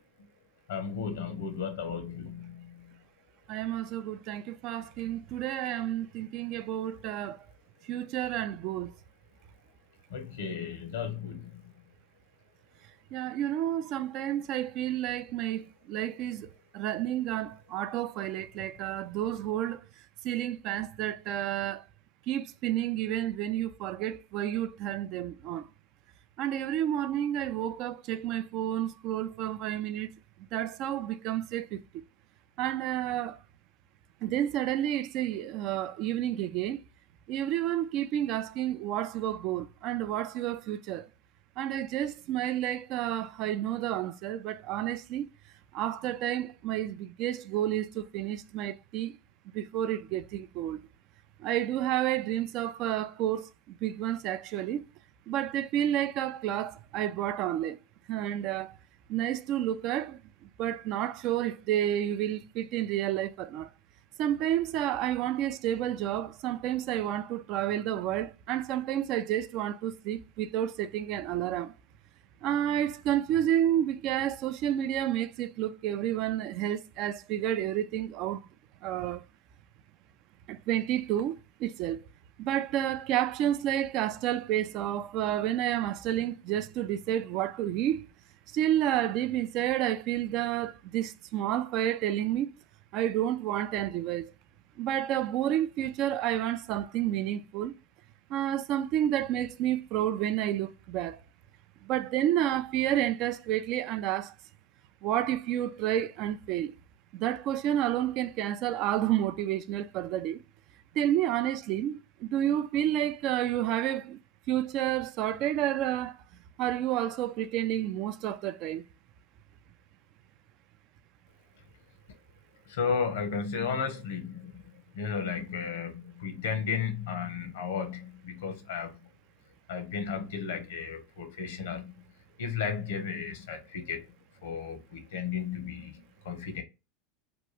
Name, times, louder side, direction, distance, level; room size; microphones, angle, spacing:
voice 1, 0.7-3.0 10.1-11.6 122.7-129.1 129.7-131.9 132.4-134.1 134.4-136.6, left 6 dB, 85° left, 0.8 m, -34 dB
voice 2, 3.5-7.4 7.9-8.9 13.1-16.5 16.7-19.8 20.2-21.8 22.3-25.7 26.4-30.1 30.5-31.8 32.6-33.4 34.2-36.8 37.3-41.1 41.6-45.3 45.7-49.1 49.5-50.9 51.4-54.9 55.3-57.8 58.1-58.7 59.1-63.7 64.2-71.7 72.4-78.4 78.8-79.2 80.5-82.0 82.4-88.1 88.5-92.5 92.9-94.3 94.8-97.7 98.3-101.2 101.8-104.3 105.0-106.7 107.1-110.4 110.9-114.2 114.5-116.2 116.6-118.8, right 12 dB, 55° right, 0.3 m, -30 dB
2.9 x 2.3 x 3.0 m
supercardioid pair, 105°, 0 cm